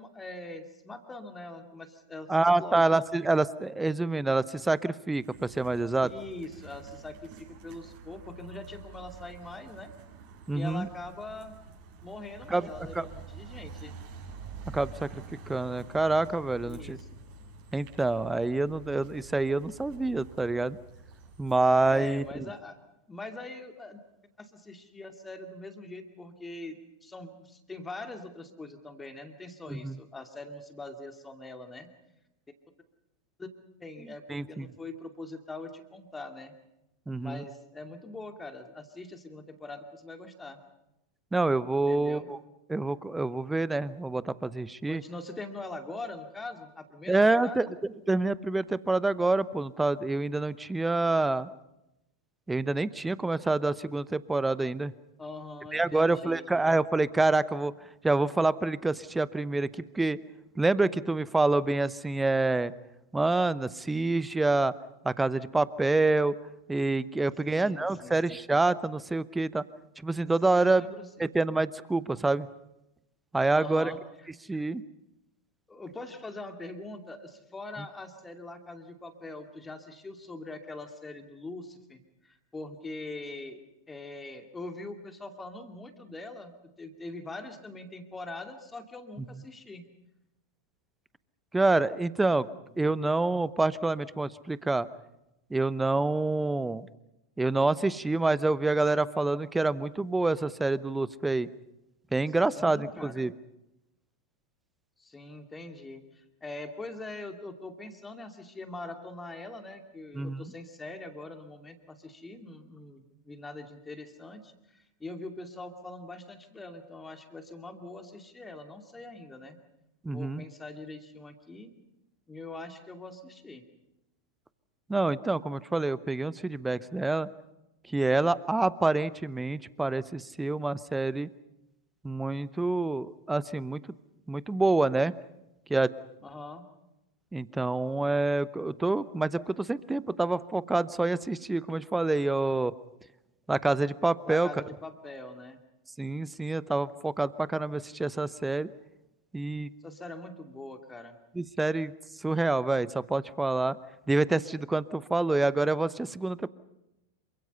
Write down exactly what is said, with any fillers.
é, se matando, né? Ela começa, ela se Ah, tá. explode. Ela se, ela, se- resumindo, ela se sacrifica, pra ser mais exato. Isso, ela se sacrifica pelos povos, porque não já tinha como ela sair mais, né? E ela Uhum. acaba morrendo, mas Acaba, ela levou acaba, um monte de gente. acaba se sacrificando, né? Caraca, velho, eu não tinha. Isso. Então, aí eu não, eu- isso aí eu não sabia, tá ligado? É, Mas. mas, a, a- mas aí eu começo a assistir a série do mesmo jeito, porque são, tem várias outras coisas também, né? Não tem só Uhum. isso. A série não se baseia só nela, né? Tem outras coisas também. É Sim, porque não sim. foi proposital eu te contar, né? Uhum. Mas é muito boa, cara. Assiste a segunda temporada que você vai gostar, Não, eu vou. entendeu? Eu vou, eu vou ver, né? Vou botar pra assistir. Continua. Você terminou ela agora, no caso? A primeira É, eu te- temporada? te- terminei a primeira temporada agora, pô. Não tá, eu ainda não tinha. Eu ainda nem tinha começado a segunda temporada ainda. Aham, E agora eu falei, entendi. ca- ah, eu falei, caraca, eu vou, já vou falar pra ele que eu assisti a primeira aqui, porque lembra que tu me falou bem assim, é, mano, assiste a, a Casa de Papel, e que eu peguei, ah, Sim, não, que sim, série sim. chata, não sei o que, tá. Tipo assim, toda Sim, eu hora lembro sim. tendo mais desculpa, sabe? Aí agora que Aham. eu assisti, Eu posso te fazer uma pergunta? Se fora a série lá Casa de Papel, tu já assistiu sobre aquela série do Lúcifer? Porque é, eu ouvi o pessoal falando muito dela, teve, teve várias também temporadas, só que eu nunca assisti. cara, então, eu não, particularmente, como eu te explicar, eu não, eu não assisti, mas eu vi a galera falando que era muito boa essa série do Lucifer aí. Bem engraçado, Sim, cara. inclusive. Sim, entendi. É, pois é, eu, eu tô pensando em assistir, maratonar ela, né? Que eu tô Uhum. sem série agora no momento para assistir, não, não vi nada de interessante. E eu vi o pessoal falando bastante dela, então eu acho que vai ser uma boa assistir ela. Não sei ainda, né? Vou Uhum. pensar direitinho aqui e eu acho que eu vou assistir. Não, então, como eu te falei, eu peguei uns feedbacks dela, que ela aparentemente parece ser uma série muito, assim, muito, muito boa, né? Que é, Aham. então, é, eu tô, mas é porque eu tô sem tempo, eu tava focado só em assistir, como eu te falei, eu, La Casa de La Papel, Casa de cara. Papel, né? Sim, sim, eu tava focado pra caramba em assistir essa série. E Essa série é muito boa, cara. que série surreal, velho. Só posso te falar. Devia ter assistido quando tu falou. E agora eu vou assistir a segunda temporada.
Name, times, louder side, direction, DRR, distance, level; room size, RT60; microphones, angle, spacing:
voice 1, 0.0-3.0 6.0-9.9 10.5-11.5 12.0-13.9 16.6-17.2 21.9-22.8 23.1-24.0 24.4-31.9 33.4-33.5 33.8-36.5 37.2-40.6 41.9-42.3 44.9-47.7 55.2-56.4 67.4-68.3 70.5-71.3 73.5-74.0 75.7-83.6 83.9-89.8 102.5-103.3 105.0-119.6 120.1-121.7 122.3-123.6 136.2-136.7 144.2-145.6 149.8-151.2, left 2 dB, 10° left, 5 dB, 2.4 m, -43 dB
voice 2, 2.3-6.1 10.5-10.9 12.5-12.7 12.9-13.0 14.7-17.0 17.7-20.8 21.4-22.2 29.7-30.0 34.3-34.7 37.1-37.4 41.3-42.4 42.7-45.0 47.1-47.7 48.1-51.5 52.5-54.9 55.7-57.7 58.0-59.7 59.9-60.2 60.6-62.7 63.1-64.7 65.0-66.4 66.7-69.6 70.0-70.9 71.2-72.5 73.3-73.9 74.5-74.8 91.5-92.5 92.8-94.9 95.5-96.9 97.4-101.5 102.1-103.3 110.1-110.4 120.0-120.4 124.9-127.3 127.9-131.3 132.0-133.8 134.3-135.1 135.7-135.9 137.3-142.7 143.5-144.5 146.0-148.7 149.3-149.7 151.3-151.9 152.2-153.8 154.1-156.5, right 2 dB, 10° right, 18 dB, 0.8 m, -27 dB
sound 1, 5.2-22.3, right 4 dB, 45° right, 6.7 m, -47 dB
27.5 x 24.5 x 5.6 m, 0.90 s
figure-of-eight pair, 90°, 0 cm